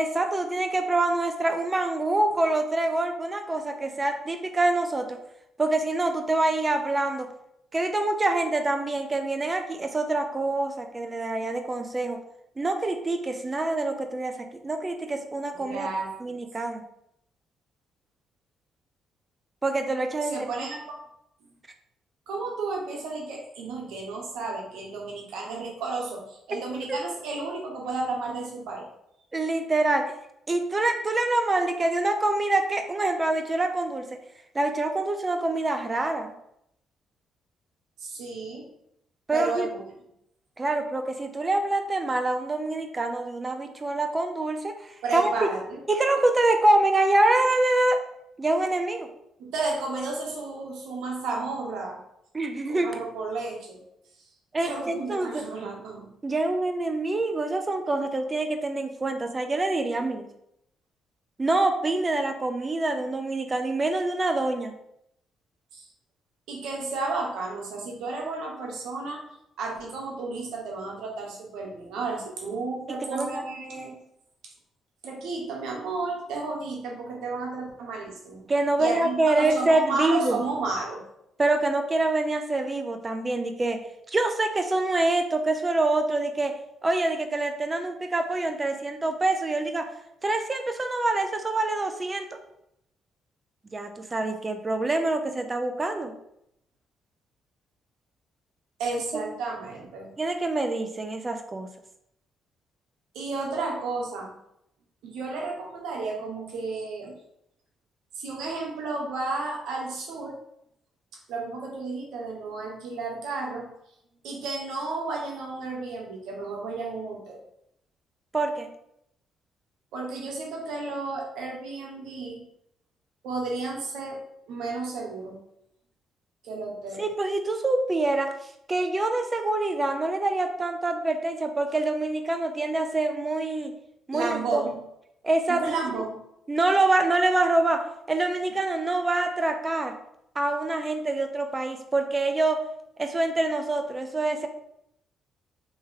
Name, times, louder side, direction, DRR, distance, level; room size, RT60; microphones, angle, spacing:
voice 1, 0.0-5.2 5.6-7.3 7.7-12.2 12.6-14.4 14.6-15.9 16.2-16.8 19.6-20.4 26.9-27.0 29.3-30.1 30.5-34.1 34.5-36.3 39.3-39.7 40.6-45.5 45.9-48.0 48.4-49.1 52.3-52.9 54.5-55.4 56.2-60.2 61.4-64.8 73.0-73.4 78.5-80.4 81.4-89.9 90.2-92.4 93.7-96.1 99.1-99.2 100.2-101.7 118.3-118.7 127.0-128.3 128.7-133.7 134.1-134.6 135.2-135.7 136.5-140.0 140.4-142.6 143.0-144.5, right 2 dB, 25° right, 6 dB, 0.5 m, -26 dB
voice 2, 15.5-16.4 20.3-21.0 22.3-28.9 38.0-38.7 39.3-39.9 45.0-45.8 49.4-52.0 52.7-53.8 54.6-56.1 65.7-65.8 66.5-69.2 69.6-74.0 75.0-78.5 78.8-81.0 98.8-100.1 103.1-104.3 105.0-107.2 108.1-110.4 111.3-113.7 114.2-117.4 119.9-122.4 123.2-124.2 124.5-125.4 126.4-127.0 134.1-134.8 135.5-136.2, right 3 dB, 85° right, 0 dB, 1.0 m, -32 dB
3.1 x 3.0 x 3.7 m, 0.78 s
cardioid pair, 90°, 0 cm